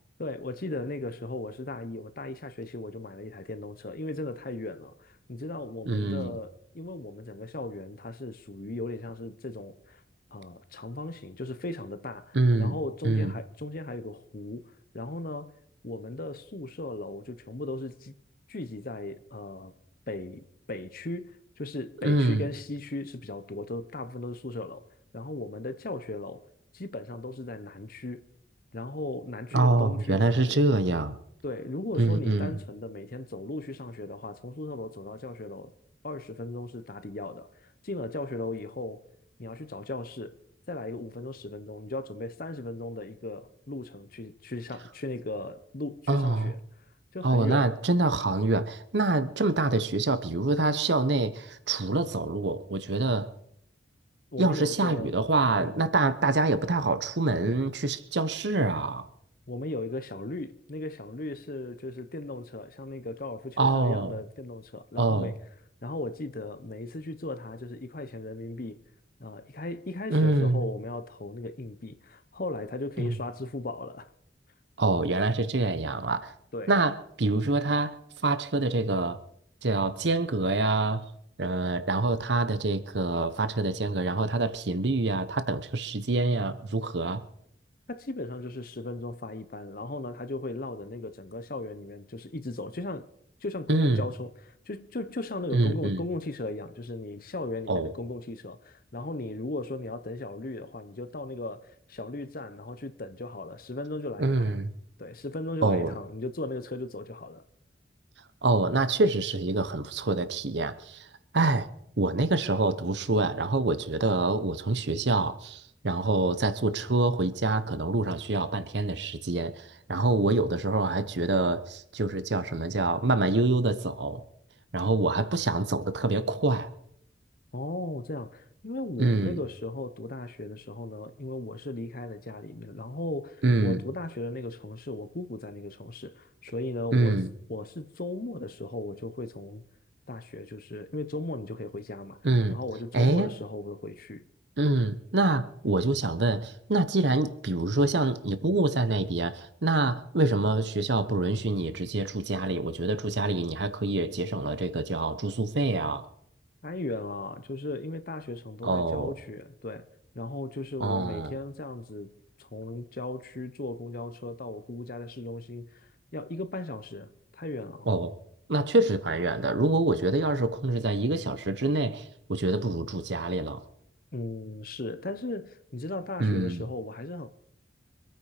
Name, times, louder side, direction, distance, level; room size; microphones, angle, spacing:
voice 1, 0.2-10.0 10.3-15.5 15.8-18.1 18.5-19.7 20.1-21.3 21.6-24.8 25.1-26.4 26.7-28.3 28.7-30.6 31.4-35.7 36.0-37.5 37.8-39.0 39.4-40.4 40.7-46.6 47.1-47.7 54.3-55.1 55.6-55.8 59.5-65.4 65.8-68.8 69.2-74.1 76.5-76.7 87.9-93.1 93.4-104.5 105.0-107.4 127.5-137.2 137.5-139.6 140.1-142.2 142.5-144.2 156.6-159.8 160.1-162.1 162.4-165.8 166.1-167.9 174.1-177.3, left 2 dB, 50° left, 0.9 m, -37 dB
voice 2, 5.9-6.4 12.3-12.8 13.0-13.3 22.0-22.5 29.5-31.2 32.0-32.5 46.1-46.5 47.2-53.3 54.4-59.1 63.6-64.2 65.0-65.3 70.1-70.7 73.0-73.1 74.8-76.3 76.7-78.0 78.2-79.2 79.6-81.1 81.4-87.2 93.7-94.0 95.5-96.0 97.7-97.9 104.2-104.7 105.6-105.9 108.4-111.1 111.3-111.7 112.0-124.2 124.7-126.7 129.0-129.4 133.4-133.8 136.9-137.3 142.2-142.6 142.9-143.3 144.6-156.1 158.6-159.1 160.8-161.3 167.9-168.2 168.5-173.6 176.2-176.6, right 2 dB, 75° right, 0.9 m, -26 dB
25.0 x 9.2 x 5.0 m
head